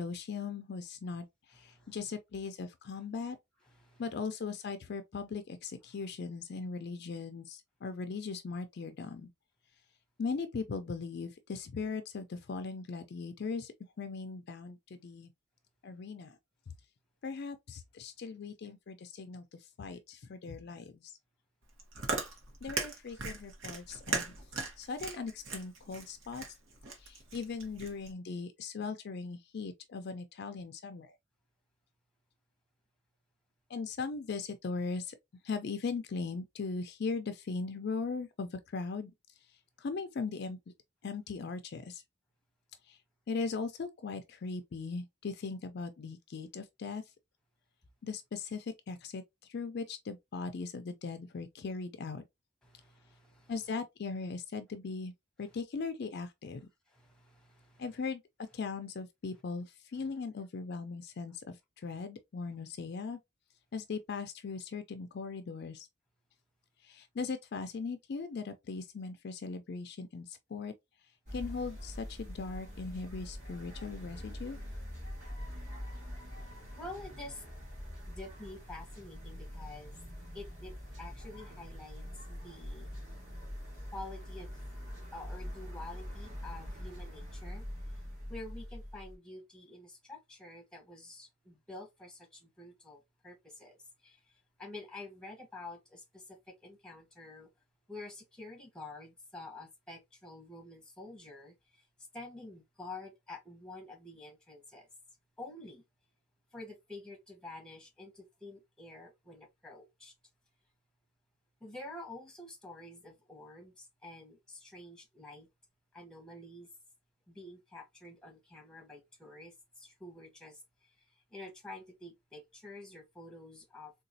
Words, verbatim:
Colosseum was not just a place of combat, but also a site for public executions and religions or religious martyrdom. Many people believe the spirits of the fallen gladiators remain bound to the arena, perhaps still waiting for the signal to fight for their lives. There were frequent reports of sudden unexplained cold spots, even during the sweltering heat of an Italian summer. And some visitors have even claimed to hear the faint roar of a crowd coming from the em- empty arches. It is also quite creepy to think about the gate of death, the specific exit through which the bodies of the dead were carried out, as that area is said to be particularly active. I've heard accounts of people feeling an overwhelming sense of dread or nausea as they pass through certain corridors. Does it fascinate you that a place meant for celebration and sport can hold such a dark and heavy spiritual residue? Well, it is deeply fascinating because it, it actually highlights the quality of uh, or duality of human nature, where we can find beauty in a structure that was built for such brutal purposes. I mean, I read about a specific encounter where a security guard saw a spectral Roman soldier standing guard at one of the entrances, only for the figure to vanish into thin air when approached. There are also stories of orbs and strange light anomalies being captured on camera by tourists who were just, you know, trying to take pictures or photos of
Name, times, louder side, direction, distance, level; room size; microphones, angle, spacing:
voice 1, 0.0-3.4 4.0-9.3 10.2-13.7 14.0-15.3 15.8-16.4 17.2-21.2 22.6-24.3 24.8-26.4 27.0-31.1 33.7-35.2 35.4-39.1 39.8-40.6 41.0-42.0 42.9-43.0 43.3-47.0 48.0-49.2 49.5-52.2 53.5-55.1 55.4-56.6 57.8-63.2 63.7-65.9 66.8-70.7 71.3-74.6, left 4 dB, 55° left, 0.4 m, -39 dB
voice 2, 1.6-2.0 3.7-4.0 52.6-53.5 56.9-57.8 76.8-77.4 78.1-80.0 80.3-82.9 83.9-84.5 85.1-87.7 88.3-97.5 97.9-101.9 102.1-104.9 105.4-105.8 106.5-110.1 111.6-115.5 115.9-116.7 117.3-120.9 121.3-123.9, left 2 dB, 5° left, 1.0 m, -49 dB
Chewing mastication, 21.6-28.1, right 4 dB, 70° right, 0.9 m, -39 dB
sound 1, 71.3-89.1, equal, 40° right, 2.2 m, -44 dB
3.9 x 2.3 x 2.7 m
head